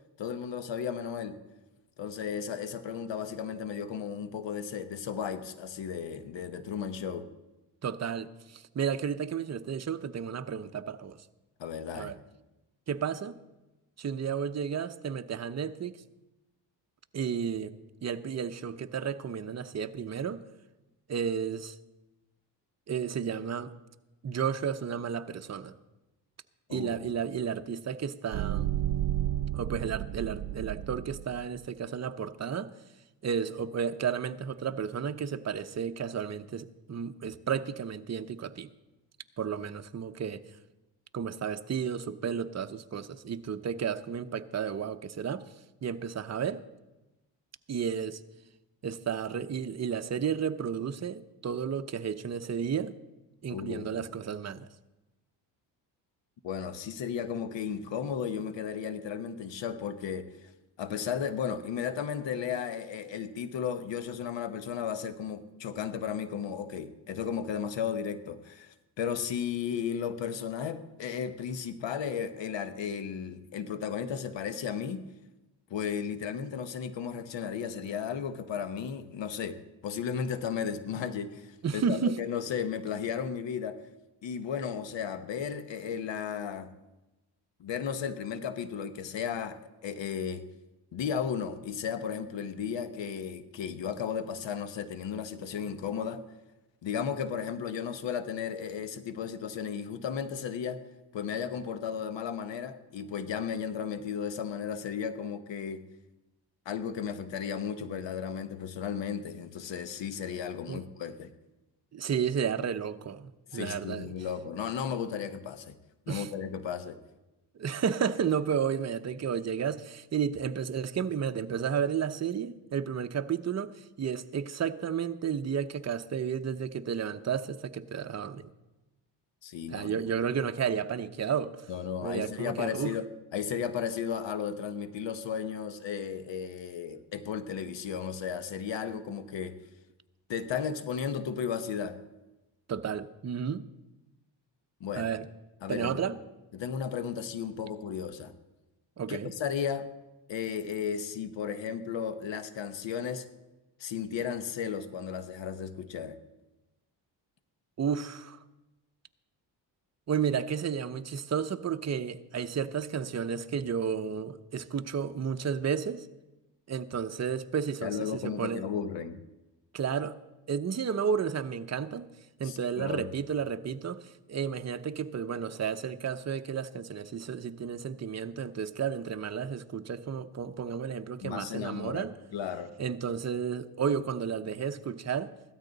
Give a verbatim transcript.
Todo el mundo lo sabía menos él. Entonces esa, esa pregunta básicamente me dio como un poco de, ese, de esos vibes así de, de, de Truman Show. Total. Mira, que ahorita que mencionaste de show, te tengo una pregunta para vos. A ver, A dale. ver, ¿qué pasa si un día vos llegas, te metes a Netflix y, y el, y el show que te recomiendan así de primero es, eh, se llama Joshua es una mala persona? Y la, y Uh, la, y el artista que está, o pues el, ar- el, ar- el actor que está en este caso en la portada, es, o, pues, claramente es otra persona que se parece casualmente, es, mm, es prácticamente idéntico a ti. Por lo menos como que, como está vestido, su pelo, todas sus cosas. Y tú te quedas como impactado de, wow, ¿qué será? Y empezás a ver. Y es, está, re- y, y la serie reproduce todo lo que has hecho en ese día, uh. incluyendo las cosas malas. Bueno, sí sería como que incómodo, yo me quedaría literalmente en shock porque a pesar de, bueno, inmediatamente lea eh, eh, el título, Yo soy una mala persona, va a ser como chocante para mí, como, ok, esto es como que demasiado directo. Pero si los personajes eh, principales, el, ar- el, el protagonista se parece a mí, pues literalmente no sé ni cómo reaccionaría, sería algo que para mí, no sé, posiblemente hasta me desmaye, pensando que, no sé, me plagiaron mi vida. Y bueno, o sea, ver eh, eh, la, ver, no sé, el primer capítulo y que sea eh, eh, día uno y sea, por ejemplo, el día que, que yo acabo de pasar, no sé, teniendo una situación incómoda. Digamos que, por ejemplo, yo no suela tener eh, ese tipo de situaciones y justamente ese día, pues me haya comportado de mala manera y pues ya me hayan transmitido de esa manera, sería como que algo que me afectaría mucho verdaderamente, personalmente. Entonces sí sería algo muy fuerte. Sí, sería re loco, Sí, la sí, verdad. muy loco. No, no me gustaría que pase. No me gustaría que pase. No, pero imagínate que vos llegas y lit- empe- es que imagínate, empezás a ver la serie, el primer capítulo, y es exactamente el día que acabaste de vivir desde que te levantaste hasta que te das a dormir. Sí, O sea, no. yo, yo creo que uno quedaría paniqueado. No, no, Uno ahí diría como sería que, uff, parecido, ahí sería parecido a, a lo de transmitir los sueños eh, eh, eh, por televisión. O sea, sería algo como que te están exponiendo tu privacidad. total. Ujú. A Bueno, ver, a ver, ¿tenés yo tengo, otra? yo tengo una pregunta así un poco curiosa. Ok. ¿Qué pasaría eh, eh, si, por ejemplo, las canciones sintieran celos cuando las dejaras de escuchar? Uf. Uy, mira que sería muy chistoso porque hay ciertas canciones que yo escucho muchas veces, entonces pues si Ya son, luego si se como que te pone, aburren. claro, es, si no me aburren, o sea, me encantan, Sí, entonces las claro. repito, las repito, e imagínate que pues bueno, sea es el caso de que las canciones sí, so- sí tienen sentimiento, entonces claro, entre más las escuchas, como po- pongamos el ejemplo que Más más se se enamoran, enamoran, claro. entonces, obvio, cuando las deje de escuchar,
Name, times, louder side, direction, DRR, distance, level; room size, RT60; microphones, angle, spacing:
voice 1, 0.2-1.4 2.0-7.3 11.6-12.1 26.7-27.1 53.5-54.0 56.4-60.5 60.8-75.1 75.7-83.8 84.2-86.7 87.6-90.5 90.9-96.2 96.8-100.8 101.1-105.9 106.6-111.3 113.5-115.7 116.1-117.0 129.4-129.9 131.7-139.6 140.3-142.0 144.8-145.1 145.6-146.2 146.5-148.3 149.1-149.9 150.3-153.3 153.8-156.2 167.8-169.2 172.4-173.0 181.2-182.1 182.3-182.7, left 7 dB, 70° left, 11 dB, 1.1 m, -34 dB
voice 2, 7.8-11.2 11.9-12.2 12.9-13.4 14.0-16.0 17.1-17.8 18.0-20.4 21.1-21.8 22.9-23.7 24.2-25.7 26.7-28.7 29.5-32.7 33.2-38.7 39.4-40.4 41.1-45.4 45.8-46.6 47.7-48.2 48.8-52.9 53.4-54.7 81.6-82.2 110.7-110.8 111.9-114.1 116.1-116.3 117.6-128.5 129.7-131.5 132.0-132.9 142.7-143.6 144.9-145.2 145.7-146.2 149.0-149.3 157.8-158.4 160.1-166.1 166.7-168.6 169.7-170.2 170.5-172.1 172.4-174.0 174.3-182.1 182.8-185.3, right 7 dB, 35° right, 10 dB, 0.8 m, -32 dB
sound 1, 28.3-31.5, right 13 dB, 80° right, 0.7 m, -32 dB
16.5 x 13.0 x 4.0 m, 1.0 s
cardioid pair, 75°, 46 cm